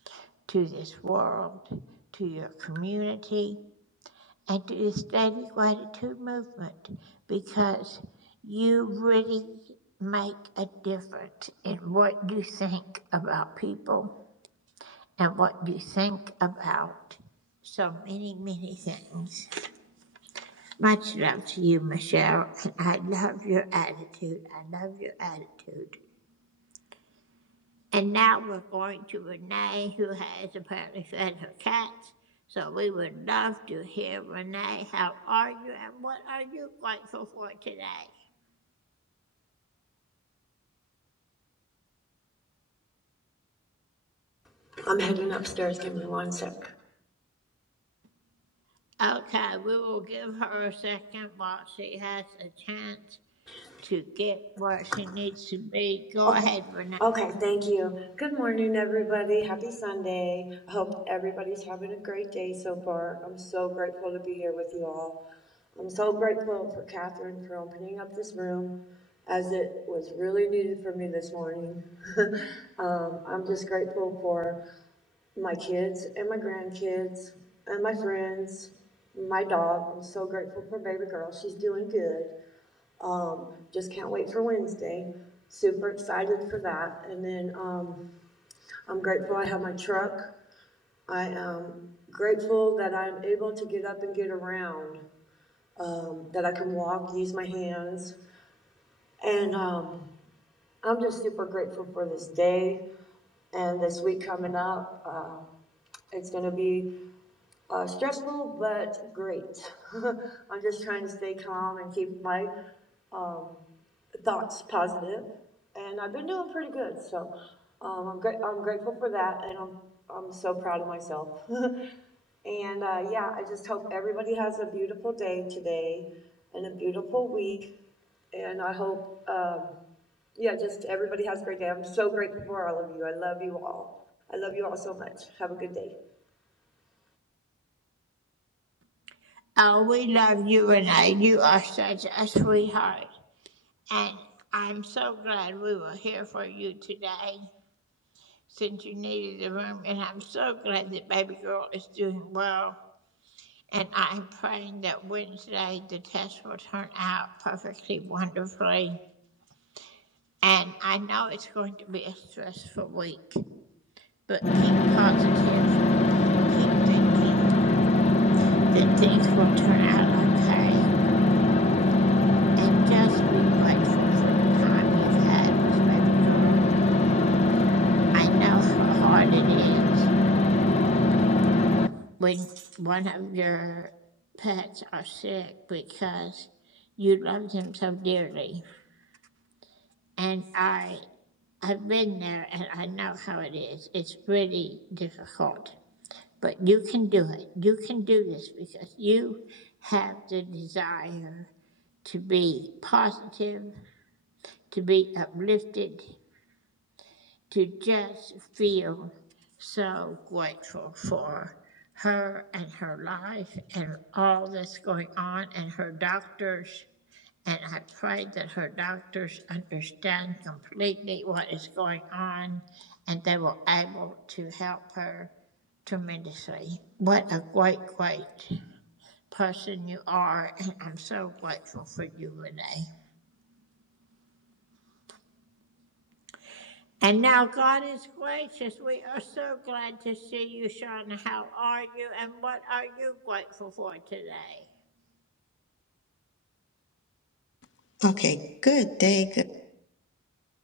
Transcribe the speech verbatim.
to this world, to your community, and to this Daily Gratitude movement, because you really make a difference in what you think about people and what you think about so many, many things. Much love to you, Michelle, and I love your attitude. I love your attitude. And now we're going to Renee, who has apparently fed her cats. So we would love to hear, Renee, how are you and what are you grateful for today? I'm heading upstairs. Give me one sec. Okay, we will give her a second while she has a chance to get where she needs to be. Go okay. ahead, Renee. Okay, thank you. Good morning, everybody. Happy Sunday. I hope everybody's having a great day so far. I'm so grateful to be here with you all. I'm so grateful for Catherine for opening up this room, as it was really needed for me this morning. um, I'm just grateful for my kids and my grandkids and my friends, my dog. I'm so grateful for baby girl. She's doing good. Um, just can't wait for Wednesday. Super excited for that. And then um, I'm grateful I have my truck. I am grateful that I'm able to get up and get around, um, that I can walk, use my hands. And um, I'm just super grateful for this day and this week coming up. Uh, it's going to be uh, stressful, but great. I'm just trying to stay calm and keep my Um, thoughts positive, and I've been doing pretty good. So um, I'm great. I'm grateful for that, and I'm I'm so proud of myself. and uh, yeah, I just hope everybody has a beautiful day today and a beautiful week. And I hope, um, yeah, just everybody has a great day. I'm so grateful for all of you. I love you all. I love you all so much. Have a good day. Oh, we love you, Renee. You are such a sweetheart. And I'm so glad we were here for you today, since you needed the room. And I'm so glad that baby girl is doing well. And I'm praying that Wednesday the test will turn out perfectly wonderfully. And I know it's going to be a stressful week, but keep positive. Keep thinking that things will turn out okay. And just be grateful for the time you've had with baby girl. I know how hard it is when one of your pets are sick because you love them so dearly. And I, I've been there and I know how it is. It's really difficult. But you can do it. You can do this because you have the desire to be positive, to be uplifted, to just feel so grateful for her and her life and all that's going on and her doctors. And I pray that her doctors understand completely what is going on and they will be able to help her tremendously. What a great, great person you are, and I'm so grateful for you, Renee. And now God is gracious. We are so glad to see you, Shauna. How are you, and what are you grateful for today? Okay, good day, good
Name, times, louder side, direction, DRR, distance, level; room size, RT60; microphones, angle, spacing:
voice 1, 0.1-1.8 2.1-3.6 4.5-7.0 7.3-8.0 8.4-9.6 10.0-12.8 13.1-14.1 14.8-16.9 17.6-19.7 20.3-25.9 27.9-31.9 32.5-38.1 49.0-53.0 53.8-57.0 139.6-143.1 143.9-144.2 144.5-147.5 148.5-152.7 153.4-153.5 153.7-159.0 159.8-160.0 160.4-163.4 164.3-165.7 166.2-167.5 168.4-170.9 172.6-176.7 177.6-177.7 178.1-180.1 182.2-182.5 182.8-183.9 184.4-186.5 187.0-188.8 190.2-191.0 191.6-195.7 196.1-201.5 202.0-203.7 204.4-206.0 207.5-209.1 209.6-211.5 212.0-216.8 217.5-225.3 225.9-228.6 229.3-232.9 236.4-244.6, right 3 dB, 65° right, 11 dB, 1.0 m, -29 dB
voice 2, 44.7-46.7 53.5-53.8 56.2-56.4 57.0-65.1 65.8-68.7 69.3-74.7 75.4-77.1 77.7-78.7 79.1-82.3 83.0-83.4 83.7-85.1 85.5-88.0 88.7-90.3 91.1-91.7 92.1-95.0 95.8-98.1 99.2-100.1 100.8-102.8 103.5-105.4 106.1-106.8 107.7-108.9 109.1-112.5 113.1-113.6 114.2-115.2 115.7-117.5 117.8-119.7 120.1-121.9 122.4-126.0 126.5-127.6 128.3-129.0 129.3-129.7 130.4-133.8 134.3-135.9, right 1 dB, ahead, 3 dB, 4.0 m, -31 dB
sound 1, 164.4-181.9, left 1 dB, 30° left, 1.0 m, -21 dB
voice 3, 248.0-249.4, left 3 dB, 60° left, 8 dB, 1.2 m, -23 dB
27.5 x 26.5 x 6.7 m, 0.73 s
head